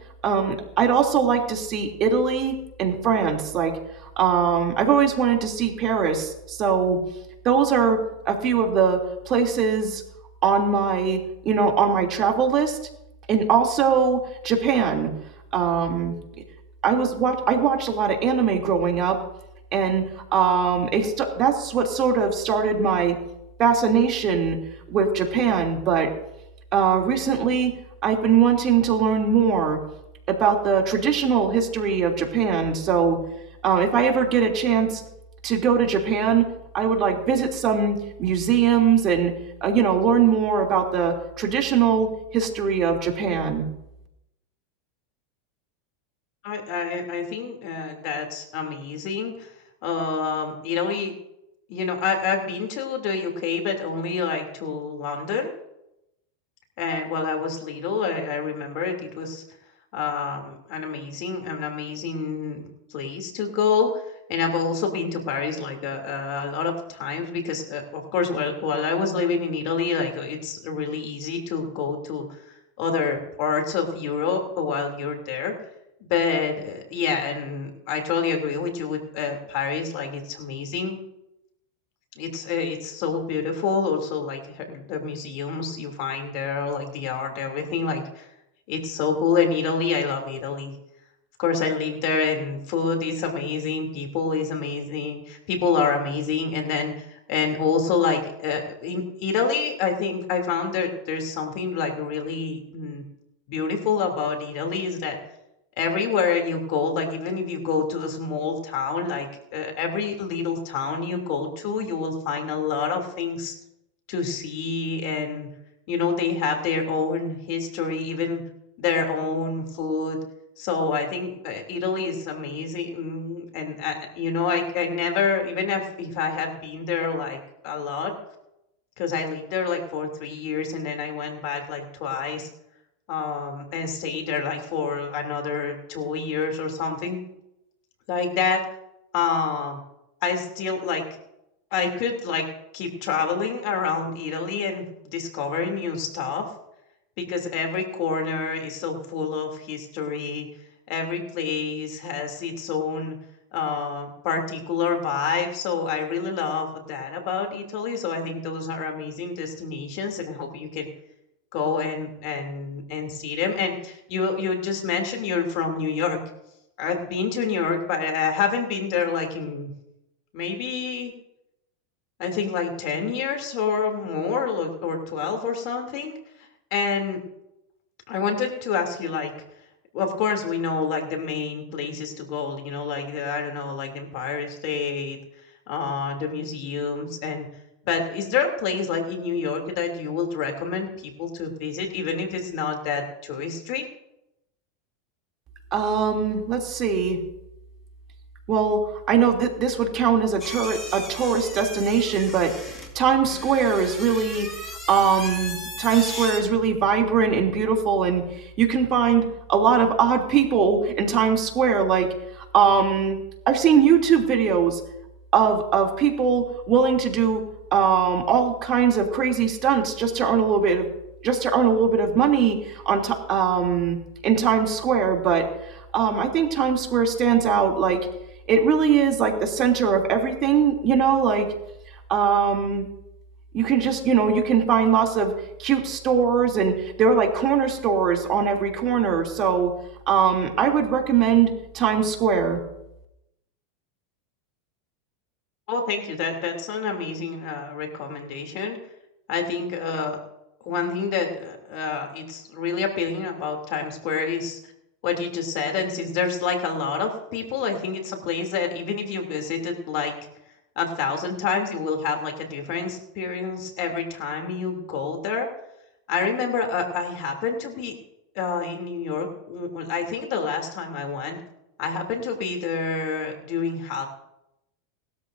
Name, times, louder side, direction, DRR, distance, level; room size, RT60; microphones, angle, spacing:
voice 1, 0.2-2.5 2.8-3.7 4.2-7.0 7.4-8.0 8.2-9.0 9.3-10.0 10.4-11.2 11.4-12.8 13.3-15.1 15.5-16.1 16.8-19.2 19.7-20.0 20.3-23.1 23.6-24.6 24.9-26.1 26.7-27.7 28.0-29.8 30.3-33.2 33.6-35.0 35.4-36.5 36.7-39.3 39.6-43.6 195.7-197.2 198.5-198.8 199.1-202.5 202.9-204.5 204.9-212.1 212.4-213.2 213.5-214.8 215.3-217.4 217.7-220.9 221.2-224.0 224.2-225.4 225.9-228.0 228.5-231.5 232.1-232.9 233.5-235.3 235.6-239.7 240.1-242.6, right 7 dB, 40° right, 1 dB, 3.0 m, -21 dB
voice 2, 46.4-49.5 49.8-51.1 51.7-55.5 56.8-59.4 59.9-75.5 76.0-81.0 82.2-88.3 88.7-90.8 91.4-103.0 103.5-105.2 105.8-113.5 114.1-115.5 115.9-118.4 118.8-120.2 120.6-127.4 127.6-128.1 129.0-132.5 133.1-137.2 138.1-138.6 139.1-139.8 140.2-141.0 141.7-142.5 142.7-146.5 147.2-150.5 150.9-153.2 153.5-160.9 161.5-166.2 166.8-169.7 170.3-171.1 172.2-176.2 176.7-177.2 178.1-179.3 179.9-185.2 185.7-187.5 187.8-193.8 245.7-248.8 249.3-250.2 250.6-254.6 255.0-260.1 260.8-265.5 266.1-267.9 268.3-271.4 271.8-274.1, left 5 dB, 60° left, 3 dB, 3.0 m, -27 dB
Squeaky Door, 200.4-206.4, left 1 dB, 20° left, 5.1 m, -36 dB
20.0 x 13.0 x 2.7 m, 0.86 s
hypercardioid pair, 110°, 0 cm